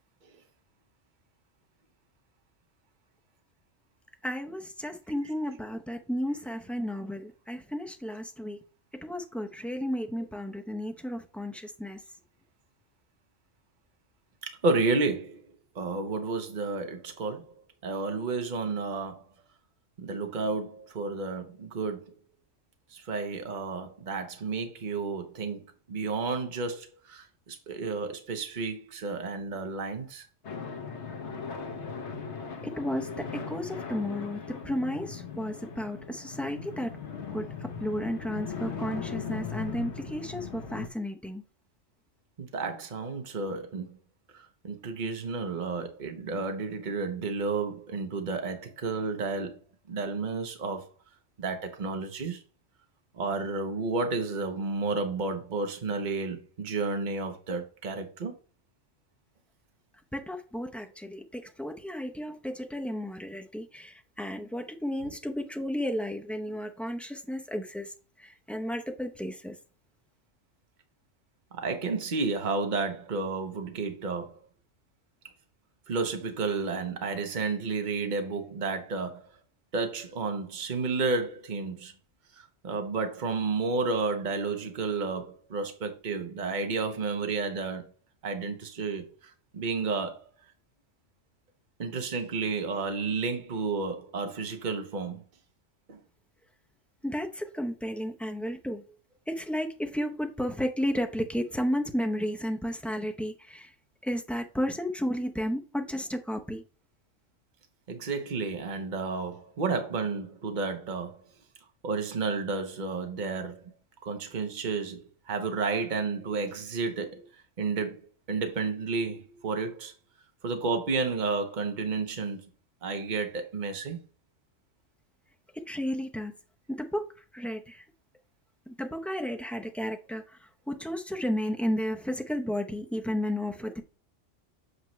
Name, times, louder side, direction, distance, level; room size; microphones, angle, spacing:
voice 1, 4.2-8.6 8.9-12.0 32.6-36.9 37.3-41.4 60.1-67.9 68.2-69.6 97.0-98.8 99.3-103.7 104.0-106.6 125.5-126.3 126.7-127.1 127.3-127.8 128.7-130.4 130.7-133.8, equal, ahead, 0.4 m, -33 dB
voice 2, 14.4-15.5 15.7-17.5 17.8-19.3 20.0-22.1 22.9-30.2 42.4-44.0 44.3-49.6 49.9-50.9 51.4-52.4 53.1-58.3 65.0-65.1 71.5-74.4 75.9-79.2 79.7-81.9 82.4-87.8 88.2-90.3 91.8-95.2 95.9-96.0 107.9-111.2 111.8-113.7 114.0-117.3 117.6-118.0 118.3-119.9 120.4-122.4 122.8-124.0, right 4 dB, 40° right, 1.1 m, -31 dB
sound 1, 30.4-40.9, left 6 dB, 65° left, 1.2 m, -38 dB
8.0 x 4.5 x 3.1 m
omnidirectional pair, 1.3 m